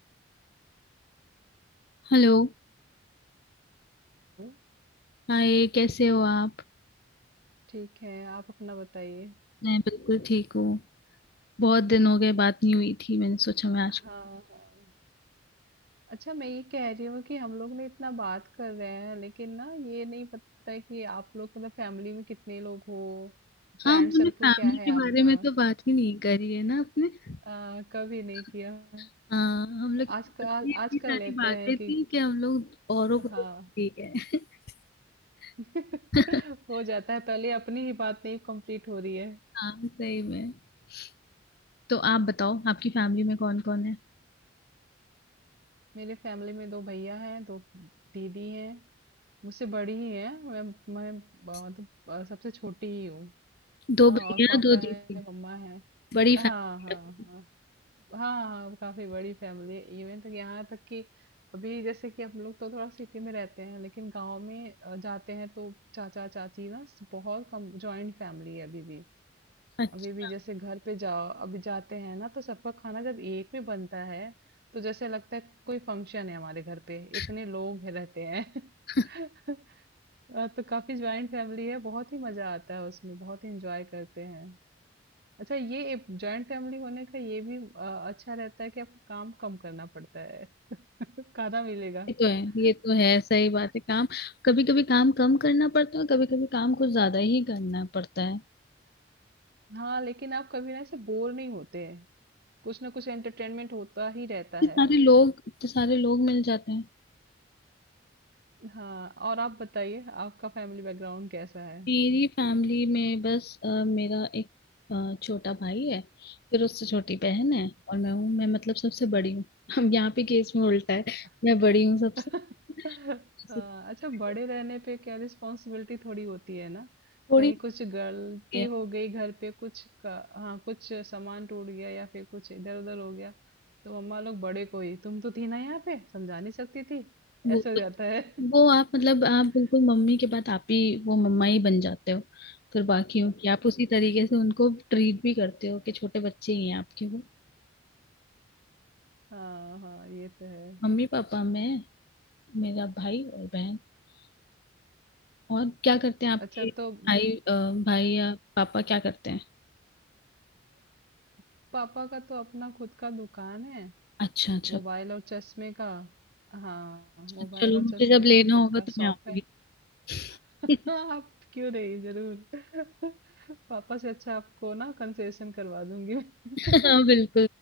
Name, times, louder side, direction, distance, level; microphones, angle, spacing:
voice 1, 2.1-2.5 5.3-6.5 9.6-10.8 11.6-14.0 23.8-27.4 29.3-30.1 30.6-30.8 31.1-33.4 33.8-34.4 36.1-36.4 39.6-40.5 40.9-41.1 41.9-44.0 53.9-55.2 56.1-56.5 69.8-69.9 70.2-70.3 77.1-77.3 79.0-79.1 92.2-98.4 104.6-105.4 105.6-106.9 111.9-114.5 114.9-122.2 127.3-127.5 128.5-128.7 137.4-137.6 138.4-147.2 150.8-151.8 152.5-153.8 155.5-156.7 157.1-159.4 164.2-164.8 167.6-169.4 170.1-170.4 170.7-170.8 176.6-177.5, left 3 dB, 60° left, 1.1 m, -24 dB
voice 2, 7.7-9.4 14.0-14.9 16.1-20.4 20.7-23.3 23.8-25.5 27.5-29.1 30.1-31.9 33.2-33.7 35.6-36.0 36.3-39.4 45.9-48.8 49.4-53.3 54.1-55.8 56.4-57.5 58.1-61.1 61.5-69.0 69.9-74.3 74.7-78.7 79.1-79.6 80.3-84.6 85.4-92.1 92.6-92.7 99.7-102.1 102.6-104.9 108.6-111.9 122.3-122.5 122.8-126.9 127.4-133.3 133.8-137.1 137.4-138.4 143.2-143.3 149.3-150.8 156.4-157.3 161.7-163.9 164.7-166.1 166.5-168.4 168.8-169.4 170.3-171.2 171.5-176.9, right 2 dB, 60° right, 2.7 m, -36 dB
head